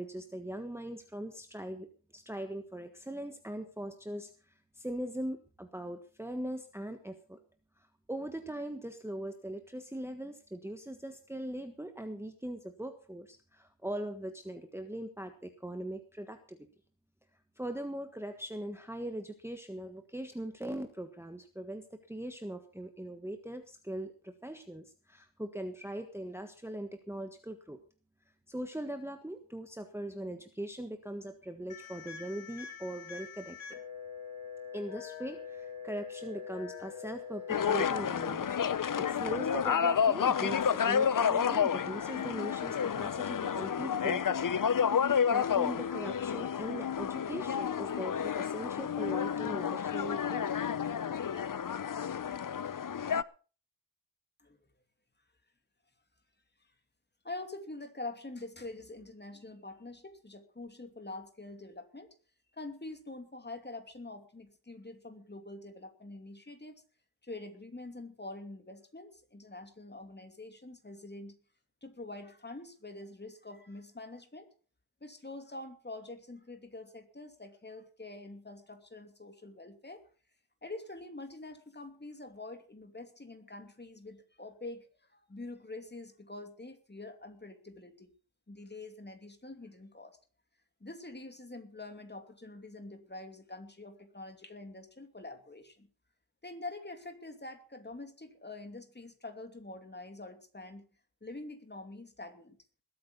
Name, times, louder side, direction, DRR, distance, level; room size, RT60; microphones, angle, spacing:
voice 1, 0.0-7.4 8.1-16.7 17.6-27.8 28.5-33.8 34.7-44.5 44.8-45.0 45.3-50.5, right 1 dB, 5° right, 6 dB, 1.4 m, -41 dB
sound 1, 31.7-37.7, left 7 dB, 85° left, 3.4 m, -44 dB
sound 2, 37.5-53.2, left 7 dB, 45° left, 0.7 m, -30 dB
voice 2, 57.2-62.1 62.5-66.8 67.2-71.4 71.8-74.5 75.0-80.1 80.6-88.1 88.5-90.2 90.8-95.9 96.4-100.8 101.2-102.6, left 2 dB, 20° left, 7 dB, 2.7 m, -46 dB
20.5 x 8.8 x 5.3 m, 0.38 s
wide cardioid pair, 100°, 47 cm